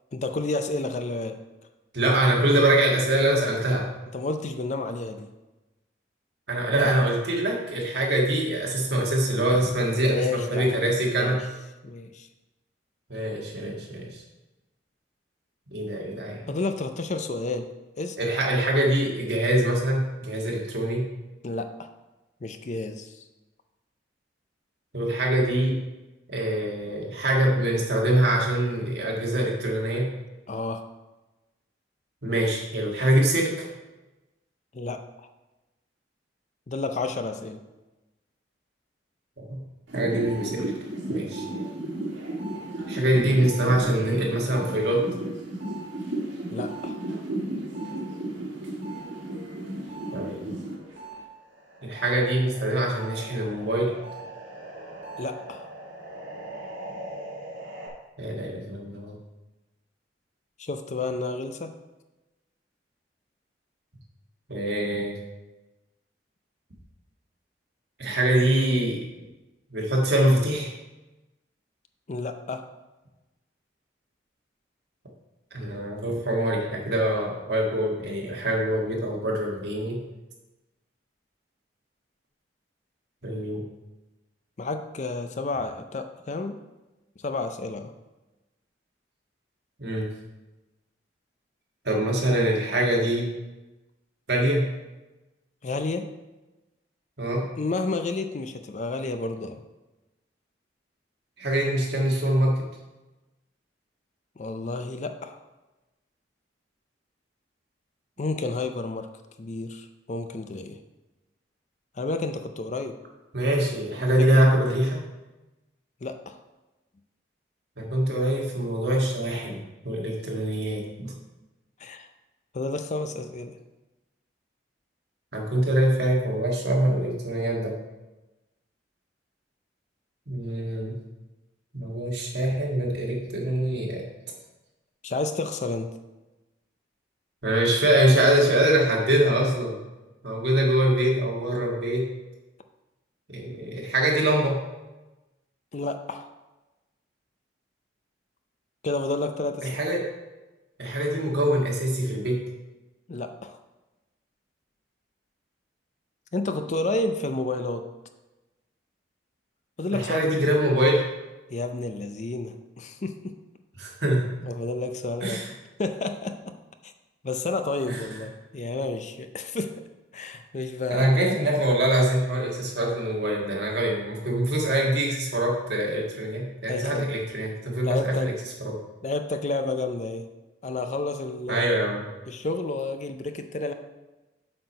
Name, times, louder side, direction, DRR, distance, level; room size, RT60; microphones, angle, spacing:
voice 1, 0.1-1.4 4.1-5.3 10.1-10.9 11.2-11.4 11.8-12.3 16.5-17.7 18.0-18.2 21.4-21.9 22.4-23.2 30.5-30.8 34.7-35.3 36.7-37.6 46.5-47.0 55.2-55.7 60.6-61.7 72.1-72.6 84.6-86.6 87.2-87.9 95.6-96.1 97.6-99.6 104.4-105.4 108.2-109.1 109.4-110.8 112.0-113.0 114.0-114.5 116.0-116.4 121.8-122.1 122.5-123.5 135.0-135.9 145.7-146.3 148.8-149.8 153.1-153.6 156.3-157.9 159.8-160.3 161.5-163.1 164.4-165.4 165.8-166.5 166.8-166.9 167.2-169.8 170.1-171.1 176.7-177.1 177.8-178.3 179.0-180.3 180.6-181.7 182.3-183.7, left 3 dB, 40° left, 8 dB, 0.5 m, -30 dB
voice 2, 1.9-3.9 6.5-11.4 13.1-14.2 15.7-16.5 18.2-21.1 24.9-25.8 26.3-30.1 32.2-33.7 39.4-39.6 39.9-40.7 41.1-41.4 42.9-45.1 50.1-50.5 51.8-53.9 58.2-59.1 64.5-65.2 68.0-69.0 69.7-70.7 75.5-80.0 83.2-83.6 89.8-90.1 91.9-93.3 94.3-94.7 97.2-97.4 101.4-102.7 113.3-115.0 117.8-121.1 125.3-127.8 130.3-131.0 131.7-134.0 137.4-139.8 140.2-142.1 143.3-144.6 149.6-150.1 150.8-152.4 159.9-161.0 163.8-164.3 165.2-165.5 167.9-168.0 170.9-178.3 178.6-178.8 181.5-182.1, right 1 dB, 60° right, -1 dB, 1.7 m, -24 dB
sound 1, 39.9-51.2 51.5-57.9, right 1 dB, 85° right, 1.7 m, -35 dB
7.8 x 4.4 x 5.3 m, 1.1 s
head